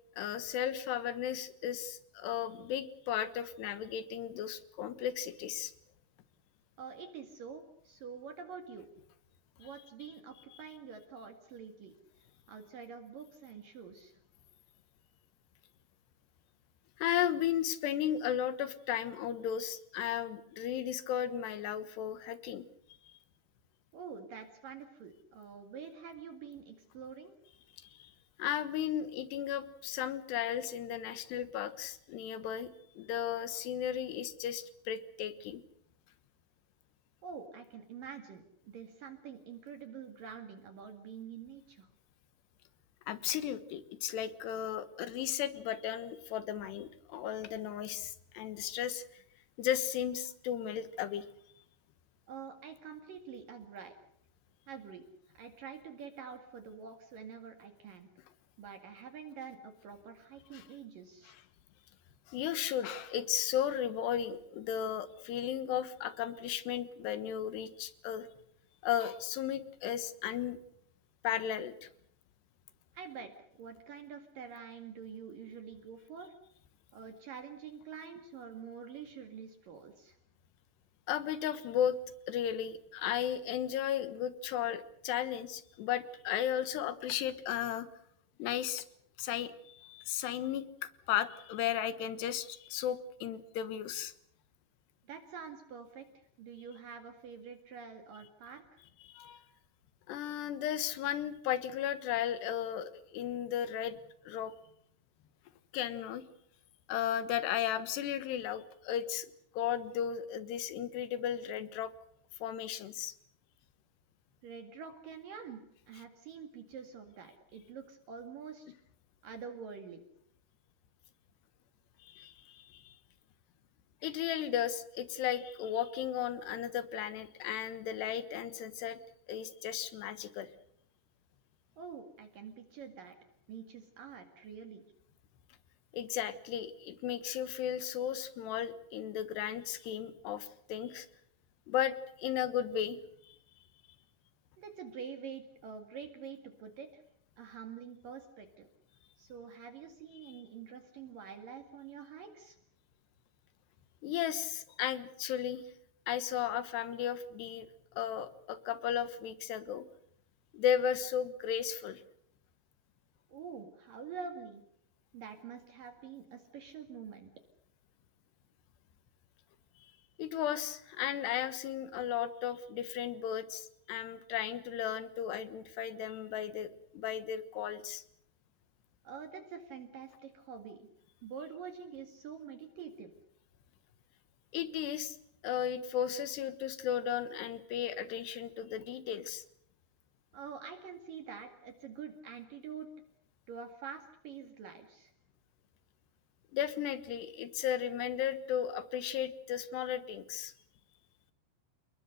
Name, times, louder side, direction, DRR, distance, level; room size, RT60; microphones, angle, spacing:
voice 1, 0.2-5.7 17.0-22.7 27.8-28.1 28.4-32.7 33.0-35.6 43.1-49.2 49.6-51.3 60.5-60.6 62.3-68.3 68.8-70.6 71.2-71.9 81.1-82.0 82.3-87.9 88.4-88.9 89.2-94.1 99.0-99.4 100.1-104.0 104.3-104.5 105.7-106.2 106.9-111.9 112.4-113.1 122.0-123.0 124.0-129.0 129.3-130.5 135.9-141.1 141.7-143.0 143.3-143.4 154.0-155.6 156.1-157.7 158.0-159.8 160.5-162.0 170.2-178.0 184.5-185.2 185.4-189.4 196.5-200.5, left 10 dB, 70° left, 13 dB, 3.3 m, -35 dB
voice 2, 6.8-8.9 9.6-11.9 12.5-14.1 23.9-27.3 37.2-41.9 52.3-53.9 54.7-55.0 55.3-58.1 58.6-61.4 72.9-76.3 76.9-80.2 95.1-98.8 114.4-118.7 119.2-120.0 131.8-133.2 133.5-134.8 144.6-147.0 147.4-148.7 149.2-152.6 163.3-164.6 165.1-167.3 179.0-180.9 181.2-183.1 190.3-192.9 193.5-195.1, right 6 dB, 55° right, 6 dB, 3.3 m, -47 dB
29.0 x 21.0 x 6.6 m, 0.70 s
omnidirectional pair, 5.2 m